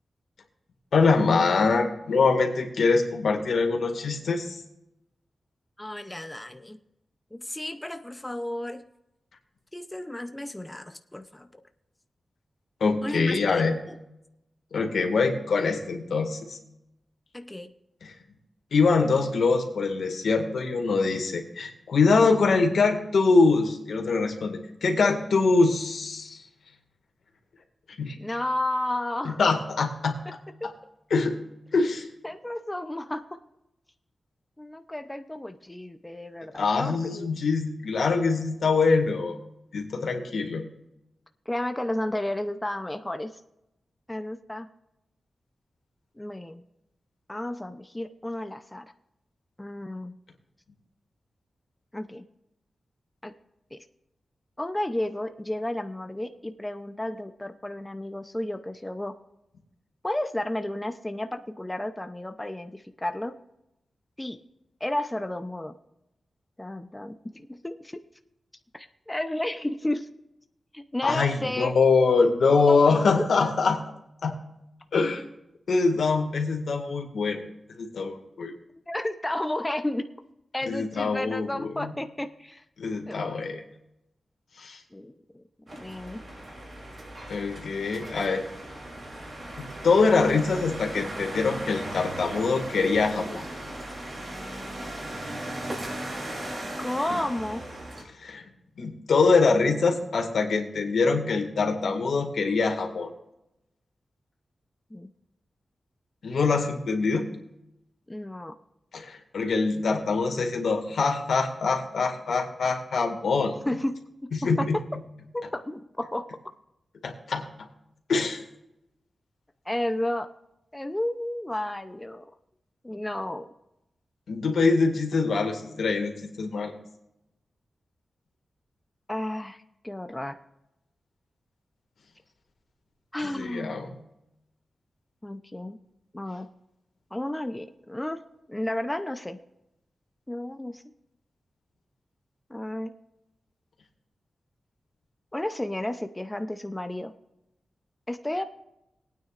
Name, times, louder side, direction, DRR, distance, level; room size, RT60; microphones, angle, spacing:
voice 1, 0.9-4.6 12.8-13.8 14.7-16.6 18.0-18.1 18.7-26.4 28.0-28.2 29.3-30.2 31.1-31.4 31.7-32.0 36.5-39.4 39.7-40.6 71.0-73.8 74.2-74.4 74.9-75.2 75.7-77.5 77.8-78.5 80.7-81.9 82.8-83.6 84.6-84.8 87.3-88.4 89.6-93.5 98.2-98.5 98.8-103.1 106.2-107.3 108.9-113.5 114.3-114.8 117.0-117.5 118.1-118.4 124.3-126.7 133.3-133.9, left 4 dB, 85° left, 3 dB, 1.9 m, -24 dB
voice 2, 5.8-6.8 7.3-8.9 9.7-11.5 13.0-14.0 17.3-17.7 28.2-29.4 30.3-30.4 30.6-30.7 32.2-33.3 34.6-37.4 41.5-43.3 44.1-44.7 46.2-46.6 47.3-48.9 49.6-50.1 51.9-52.2 53.2-53.3 53.7-53.8 54.6-59.1 60.0-63.3 64.2-64.4 64.8-65.7 66.6-68.0 68.7-70.1 70.7-71.8 72.7-72.8 78.9-80.1 80.5-82.6 83.1-83.5 84.9-86.2 96.8-97.6 104.9-105.1 108.1-108.5 113.7-114.0 114.4-114.7 115.3-116.3 119.7-120.3 120.7-122.2 122.8-123.5 129.1-130.4 133.1-134.0 135.2-135.8 136.1-136.5 137.1-138.2 138.5-139.4 140.3-140.8 142.5-142.9 145.3-147.1 148.1-148.4, left 1 dB, 10° left, 7 dB, 0.6 m, -32 dB
sound 1, 85.7-98.0, right 1 dB, 40° right, 3.2 m, -37 dB
21.0 x 9.3 x 2.5 m, 0.86 s
wide cardioid pair, 145°, 0 cm